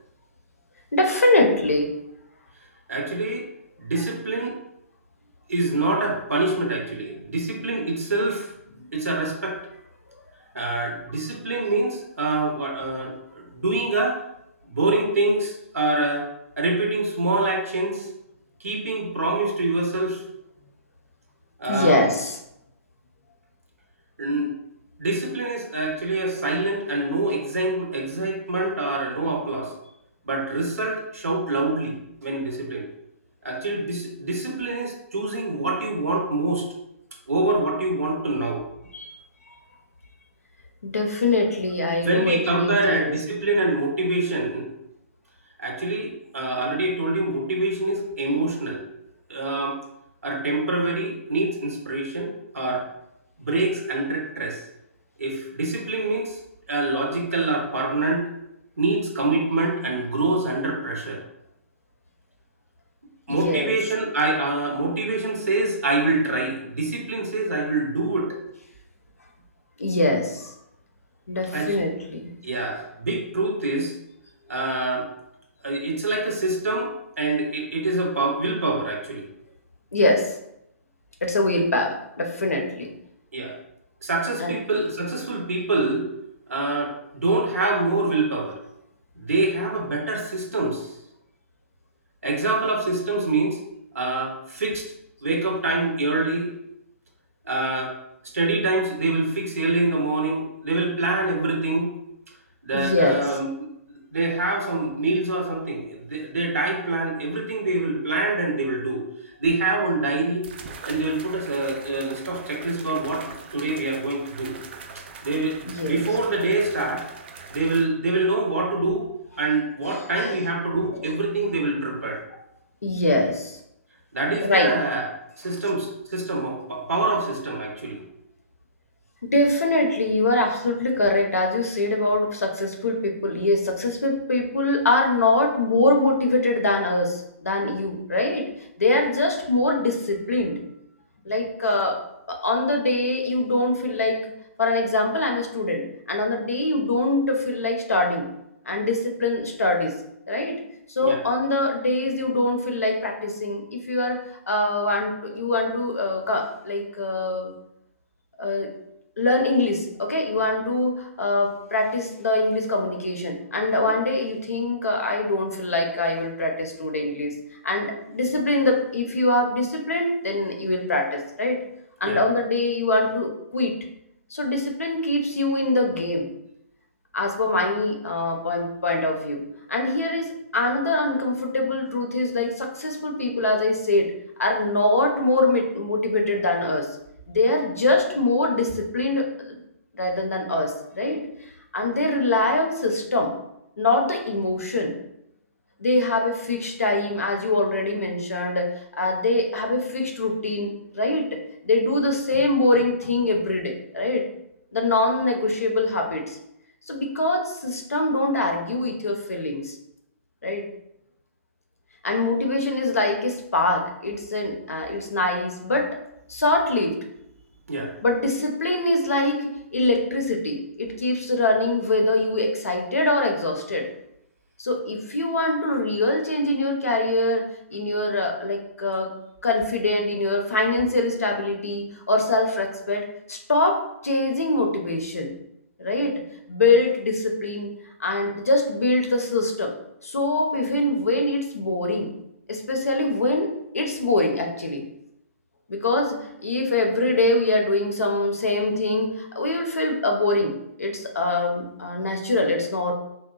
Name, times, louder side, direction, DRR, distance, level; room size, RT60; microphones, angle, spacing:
voice 1, 0.9-1.9 8.8-8.9 21.7-22.4 38.9-39.2 40.8-43.2 63.3-63.7 69.8-70.5 71.3-72.3 79.9-80.3 81.2-82.9 84.4-84.5 102.7-103.2 115.7-116.0 119.8-120.3 122.8-123.6 124.4-124.7 129.2-138.5 138.8-140.6 141.2-142.0 142.3-144.2 144.6-148.3 148.7-149.9 150.3-150.6 150.9-154.2 154.5-157.5 158.4-158.7 159.2-167.4 167.6-171.6 172.0-173.8 174.3-176.3 177.1-179.4 179.7-184.1 184.4-186.9 187.3-189.6 189.9-191.2 191.7-193.3 193.8-195.0 195.8-204.3 204.7-206.4 206.9-209.8 210.4-210.7 212.0-216.0 216.3-217.0 218.0-223.9 224.6-229.1 229.4-235.3 235.8-236.2 236.5-237.7 238.0-239.7 240.0-242.1 242.5-244.8 245.7-252.9, left 2 dB, 80° left, 3 dB, 0.5 m, -23 dB
voice 2, 2.9-3.5 3.8-4.6 5.5-8.5 8.9-9.6 10.5-14.2 14.6-16.3 16.6-18.1 18.6-20.2 21.6-22.1 24.2-24.5 25.0-29.7 30.3-32.0 32.2-32.9 33.4-36.7 37.3-38.6 42.0-44.7 45.6-48.8 49.3-49.8 50.2-52.8 53.4-54.6 55.2-56.4 56.7-58.3 58.8-61.2 63.3-68.4 71.5-71.8 72.4-74.0 74.5-75.1 75.6-79.3 83.3-83.6 84.0-86.0 86.5-88.6 89.2-90.9 92.2-93.6 93.9-94.9 95.2-96.5 97.4-98.0 98.2-101.9 102.6-109.0 109.4-110.5 110.8-114.5 115.2-117.0 117.5-119.1 119.4-122.2 124.1-125.1 125.4-128.0 151.0-151.2 172.0-172.2 217.7-217.9, right 2 dB, 80° right, 0 dB, 0.7 m, -25 dB
sound 1, 109.4-109.5 110.4-117.8, right 5 dB, 45° right, 0.3 m, -42 dB
2.9 x 2.1 x 2.2 m, 0.81 s
figure-of-eight pair, 130°, 8 cm